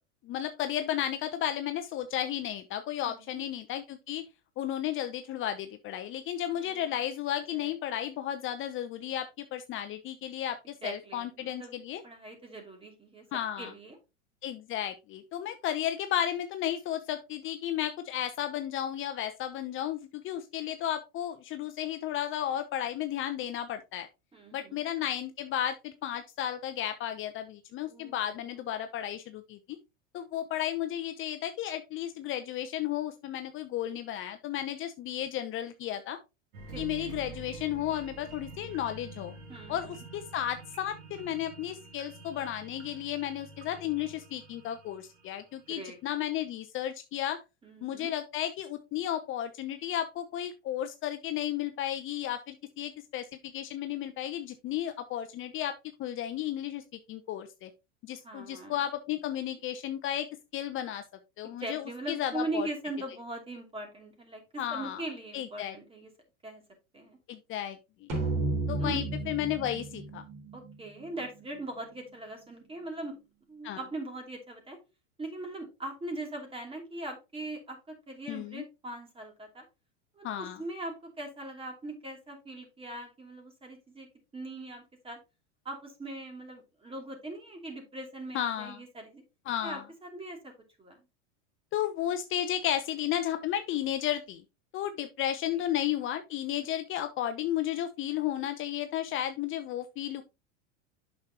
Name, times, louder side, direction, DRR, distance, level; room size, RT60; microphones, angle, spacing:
voice 1, 0.2-4.2 4.6-12.0 13.3-13.7 14.4-24.1 24.5-29.8 30.1-36.2 36.8-39.3 39.7-47.4 47.8-55.7 56.0-56.8 57.1-57.7 58.0-60.3 60.5-61.0 61.4-62.7 64.6-65.0 65.3-65.8 67.3-68.1 68.7-70.2 73.6-73.8 78.3-78.6 80.2-80.6 88.3-88.8 89.5-89.8 91.7-94.4 94.7-100.2, left 11 dB, 35° left, 8 dB, 0.7 m, -33 dB
voice 2, 3.1-3.4 6.5-7.0 7.5-7.7 10.8-11.8 12.0-13.3 13.6-14.0 24.3-24.8 27.8-28.5 36.7-37.1 39.5-40.1 45.7-46.0 47.6-48.1 58.2-58.7 61.4-66.1 66.4-66.6 66.9-67.2 68.8-69.0 70.5-73.2 73.5-74.8 75.2-79.6 80.2-84.1 84.3-85.2 85.6-89.2 89.6-90.5 90.8-91.0 95.5-95.6 96.5-96.7, right 2 dB, 15° right, 3 dB, 2.8 m, -41 dB
sound 1, 36.5-45.9 46.3-46.4, right 4 dB, 75° right, 2.9 m, -47 dB
sound 2, 68.1-71.6, right 2 dB, 45° right, 3.5 m, -34 dB
8.3 x 6.1 x 2.9 m, 0.26 s
supercardioid pair, 115°, 36 cm